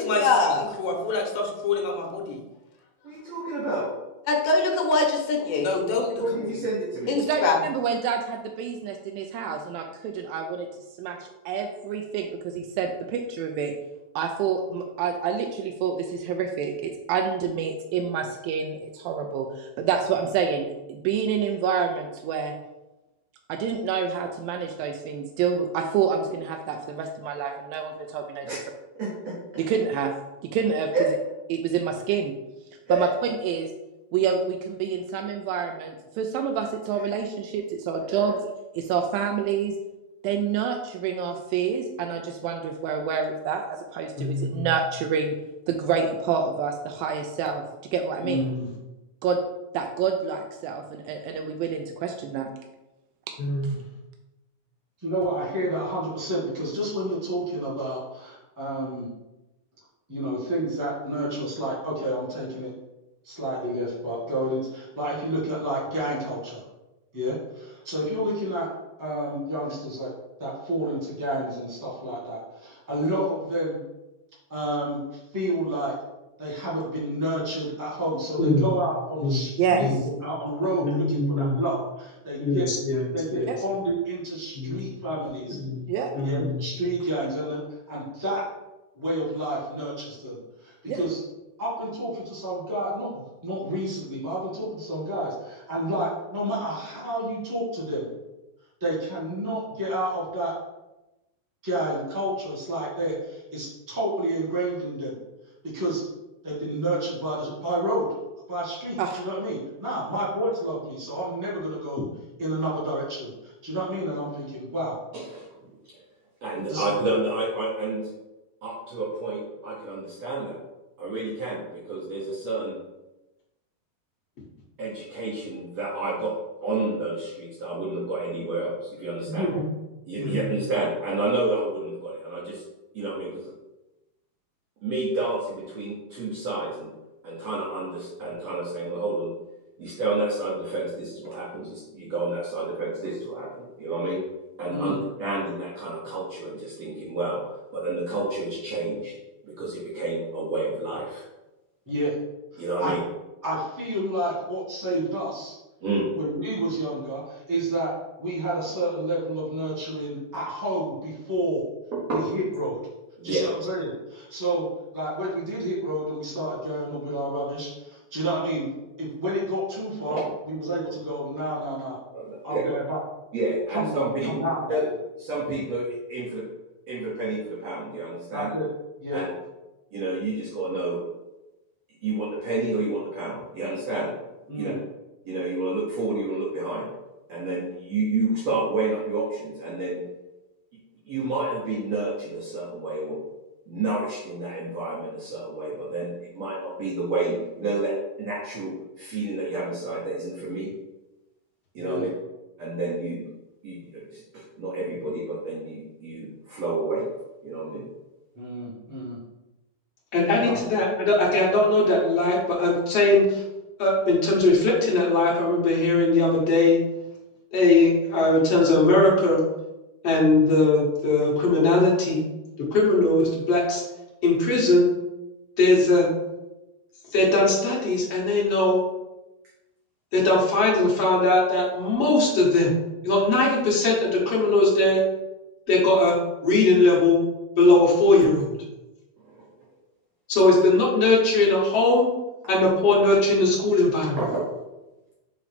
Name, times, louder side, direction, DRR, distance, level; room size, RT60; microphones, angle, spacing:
voice 1, 0.0-2.4 4.3-6.2 7.1-7.6, left 3 dB, 80° left, 1 dB, 2.7 m, -24 dB
voice 2, 3.0-3.9 6.2-7.1 28.4-28.6 29.0-29.3 30.9-31.1 32.9-33.1 36.9-37.0 38.0-38.3 115.1-116.0 116.4-118.1 118.6-120.6 121.0-122.8 124.8-126.3 126.6-129.5 130.1-132.6 132.9-133.5 134.8-136.9 137.2-139.3 139.8-144.2 144.6-144.9 145.2-147.4 147.7-149.1 149.4-151.3 152.6-153.0 155.8-156.1 161.9-162.2 163.2-163.5 170.1-170.2 172.1-172.6 173.3-174.4 174.7-174.9 175.2-176.4 176.9-178.5 179.1-179.3 179.9-181.0 182.0-184.1 184.6-184.7 185.2-186.9 187.3-190.0 191.0-193.2 193.7-200.7 201.7-202.1 202.6-203.2 203.6-207.0 207.4-207.8 239.2-239.5 244.2-244.7, right 2 dB, 65° right, -5 dB, 1.7 m, -29 dB
voice 3, 7.3-10.7 11.0-13.7 14.2-22.5 23.5-28.5 29.7-30.1 30.5-30.9 31.5-32.3 32.9-33.1 33.4-33.7 34.1-38.4 38.8-39.7 40.2-45.4 45.7-47.6 47.9-48.5 49.2-49.4 49.7-52.5 79.6-79.8 83.5-83.6 85.9-86.1 90.9-91.0 109.0-109.2, right 7 dB, 80° right, 3 dB, 2.2 m, -27 dB
voice 4, 44.2-44.7 48.5-48.6 53.4-53.7 78.4-78.7 79.2-79.4 79.8-80.0 80.8-81.6 82.4-83.5 84.5-84.8 85.6-85.8 86.1-86.6 129.5-129.6 130.2-130.4 210.1-213.4 213.8-216.8 217.5-219.4 220.0-222.2 222.7-223.8 224.2-224.9 225.6-226.1 227.1-228.8 230.1-232.7 233.0-235.0 235.7-236.2 236.4-237.2 237.6-238.5 240.3-242.1 242.5-244.2, left 2 dB, 50° left, -5 dB, 2.3 m, -20 dB
voice 5, 48.2-48.7 55.0-59.1 60.1-62.7 63.2-66.6 67.1-68.7 69.0-70.1 70.4-73.8 74.5-75.0 75.3-75.9 76.4-82.7 83.1-85.6 86.2-87.6 87.9-88.4 88.9-91.2 91.6-98.0 98.8-100.5 101.6-105.1 105.7-106.0 106.4-108.1 108.5-112.0 112.4-114.9 116.7-116.8 129.3-129.6 130.1-130.4 144.7-145.0 151.9-152.1 152.5-152.9 153.4-155.5 156.1-157.9 158.2-161.6 162.1-162.8 163.2-164.6 164.9-171.9 172.4-173.0 173.7-174.8 178.3-178.7 179.0-179.2 184.5-184.8 201.8-202.1 208.3-209.2 210.4-210.6, right 1 dB, 30° right, -7 dB, 0.3 m, -29 dB
7.5 x 3.9 x 3.4 m, 0.99 s
omnidirectional pair, 4.3 m